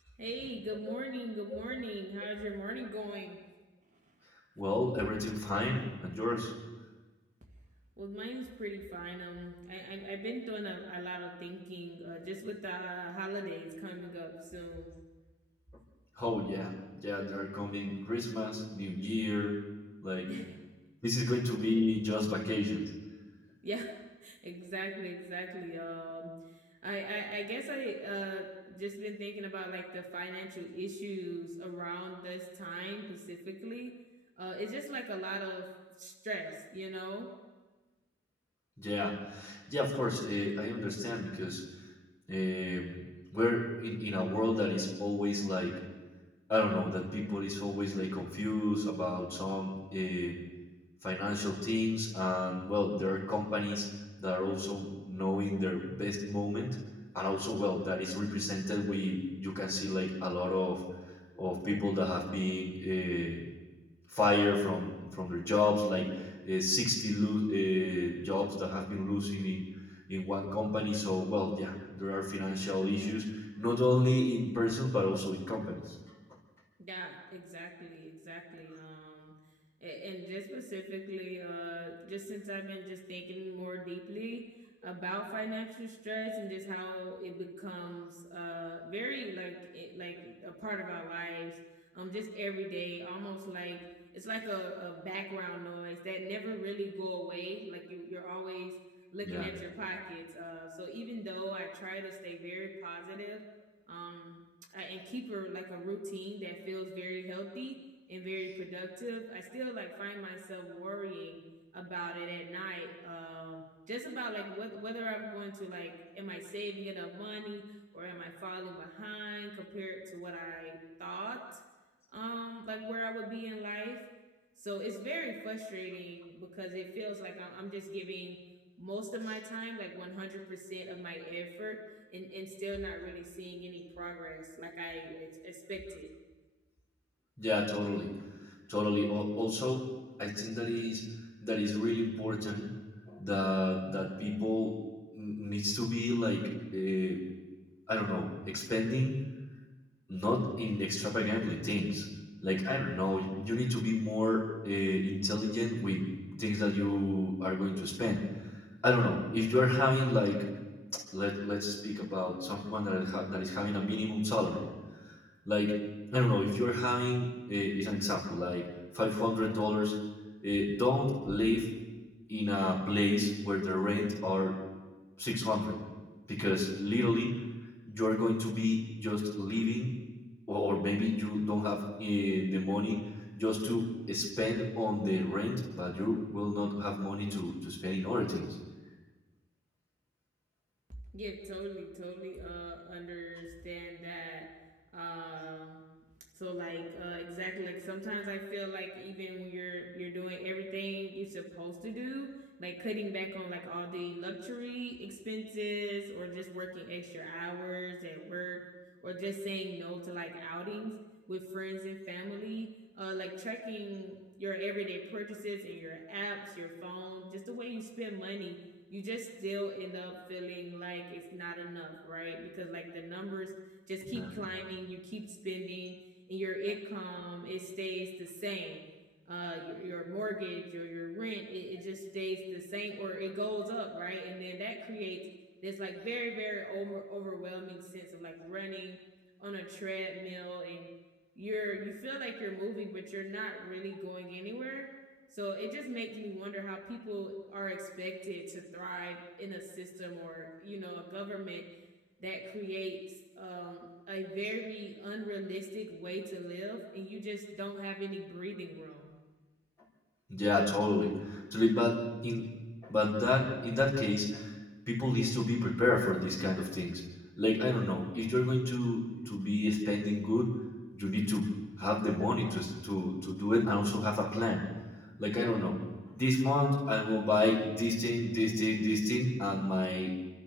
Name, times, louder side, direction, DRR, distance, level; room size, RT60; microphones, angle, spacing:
voice 1, 0.2-3.4 8.0-14.9 20.3-20.6 23.6-33.9 34.4-35.7 36.0-37.3 76.8-79.3 79.8-84.4 84.8-91.5 91.9-93.8 94.1-98.7 99.1-103.4 103.9-104.4 104.7-107.8 108.1-111.4 111.7-121.4 122.1-124.0 124.6-128.4 128.8-131.8 132.1-136.1 191.1-194.5 194.9-195.8 196.3-202.3 202.6-208.6 209.0-210.9 211.3-212.7 213.0-218.6 218.9-223.5 223.9-226.0 226.3-228.9 229.3-235.2 235.6-239.0 239.4-240.9 241.4-244.9 245.3-251.6 252.2-253.0 253.4-259.2, right 1 dB, 45° right, 2 dB, 2.1 m, -40 dB
voice 2, 4.6-6.5 16.2-16.7 17.0-19.5 20.0-20.3 21.0-22.8 38.8-41.6 42.3-43.0 43.3-45.7 46.5-50.4 51.0-53.9 54.2-56.7 57.1-60.8 61.4-63.4 64.1-69.6 70.1-75.9 99.2-99.5 137.4-138.1 138.7-139.9 140.2-141.0 141.4-142.7 143.1-144.7 145.1-147.2 147.9-149.1 150.1-152.1 152.4-156.0 156.3-158.2 158.8-160.4 161.1-164.6 165.5-165.8 166.1-168.7 168.9-169.9 170.4-171.7 172.3-174.5 175.2-175.8 176.3-177.4 177.9-179.9 180.5-183.0 183.4-188.5 224.1-224.3 260.3-262.5 262.8-264.5 264.9-267.0 267.4-270.5 270.9-271.5 271.8-274.6 275.2-275.8 276.1-280.1, left 2 dB, 15° left, -3 dB, 5.2 m, -31 dB
28.0 x 14.0 x 6.9 m, 1.2 s
head